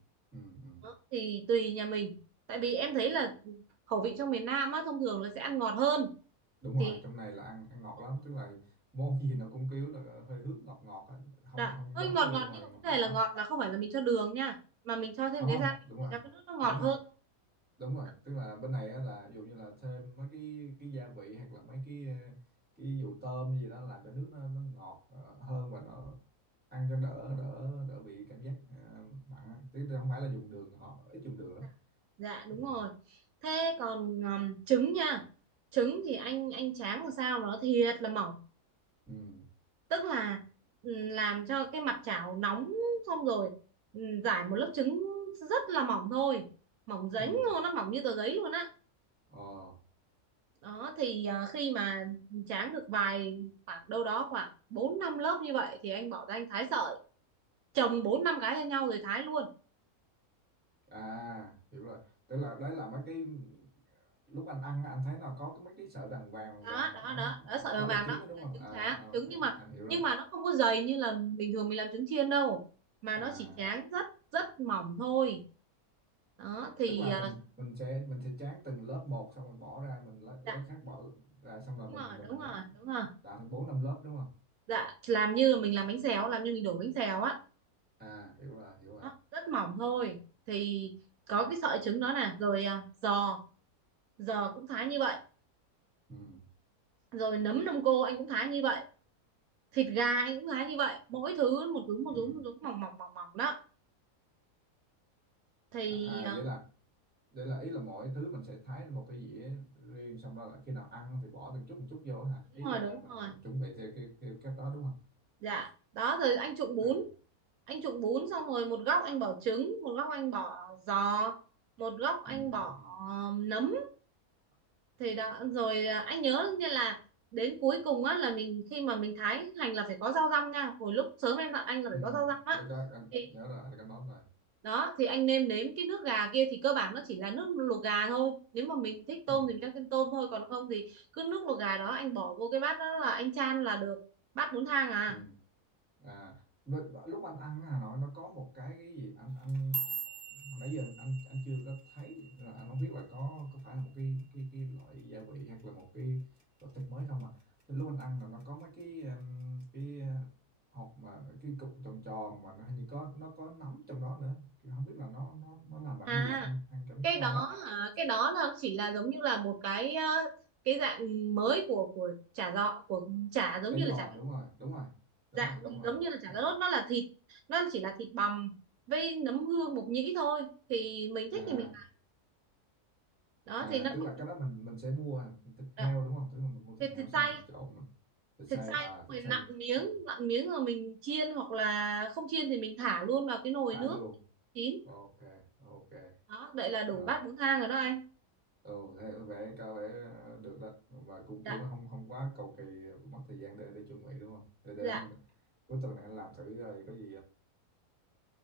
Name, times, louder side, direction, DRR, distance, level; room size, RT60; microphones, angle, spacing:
voice 1, 0.3-0.8 6.6-13.2 15.4-16.2 16.6-16.9 17.8-22.4 22.8-26.2 26.7-31.7 32.5-32.7 39.1-39.5 47.2-47.5 49.3-49.8 60.9-63.7 64.3-70.1 73.1-73.6 76.9-82.7 83.2-84.3 88.0-89.1 96.1-96.4 102.1-102.4 105.9-106.6 107.3-115.0 116.8-117.0 122.3-122.9 131.9-134.2 139.3-139.5 145.1-145.3 146.0-149.9 150.3-156.3 156.6-157.4 157.7-160.3 160.7-167.5 173.7-174.9 175.3-175.9 176.3-176.5 181.3-181.8 183.6-187.9 188.4-189.4 193.7-194.2 194.8-196.1 196.9-197.1 198.6-205.2 205.7-207.2, right 2 dB, 5° right, -3 dB, 1.7 m, -41 dB
voice 2, 0.8-2.2 2.5-3.6 3.9-6.1 6.8-6.9 11.6-12.5 12.8-14.6 14.9-15.7 16.5-17.0 32.2-32.9 33.4-35.2 35.7-38.4 39.9-40.4 40.8-43.5 43.9-46.4 46.9-48.7 50.6-57.0 57.7-59.5 66.6-68.2 68.7-69.6 69.9-72.6 73.0-75.4 76.4-77.3 80.5-80.6 81.9-83.1 84.7-87.4 89.0-90.2 90.5-90.9 91.3-93.4 94.2-95.2 97.1-98.8 99.7-103.6 105.7-106.4 112.6-113.3 115.4-115.7 115.9-117.1 117.7-121.4 121.8-123.9 125.0-127.0 127.3-132.6 133.1-133.2 134.6-144.0 144.4-145.2 166.1-166.5 167.0-170.3 170.7-173.9 175.4-178.5 178.9-181.8 183.5-183.9 185.8-185.9 186.8-187.4 188.7-194.0 194.6-194.8 196.3-198.0 201.5-201.6 204.8-205.0, right 6 dB, 75° right, 5 dB, 1.0 m, -33 dB
sound 1, 149.3-153.7 154.0-154.4 154.8-155.2 155.6-155.8 156.4-156.8 157.2-158.0 158.4-158.8 159.6-159.7, right 6 dB, 25° right, 0.6 m, -43 dB
5.4 x 3.0 x 2.6 m, 0.36 s
omnidirectional pair, 1.6 m